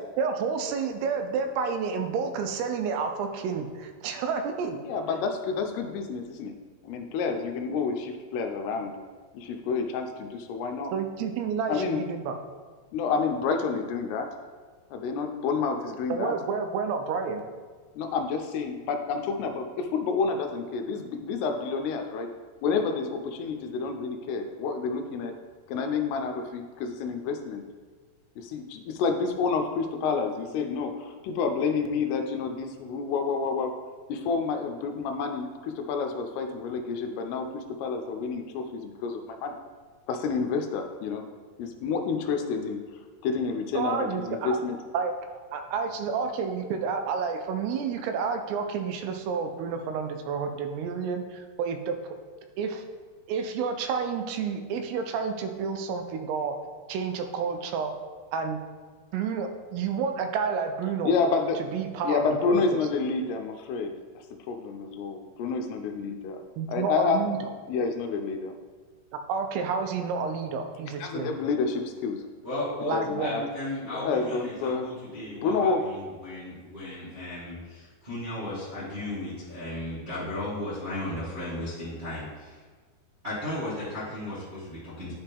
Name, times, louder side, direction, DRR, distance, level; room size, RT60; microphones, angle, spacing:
voice 1, 0.2-4.8 10.9-12.3 16.1-17.4 43.7-44.6 44.9-52.2 52.6-52.8 53.3-56.5 56.9-57.9 58.3-58.6 59.1-61.1 61.7-62.8 66.6-67.5 69.3-71.3 72.9-73.3, right 5 dB, 85° right, 6 dB, 2.6 m, -30 dB
voice 2, 4.8-6.5 6.8-8.9 9.3-10.9 11.7-12.0 12.9-14.3 14.9-16.3 18.0-22.3 22.6-25.3 25.7-27.6 28.4-33.7 34.1-39.5 40.1-41.3 41.6-42.8 43.2-44.8 61.1-61.6 62.0-64.0 64.5-66.4 66.7-67.4 67.7-68.5 71.0-72.2 72.9-73.4 73.9-75.8, left 4 dB, 85° left, 5 dB, 2.5 m, -29 dB
voice 3, 72.4-82.6 83.2-85.1, left 1 dB, 55° right, -11 dB, 0.7 m, -35 dB
10.5 x 4.4 x 3.5 m, 1.5 s
omnidirectional pair, 4.8 m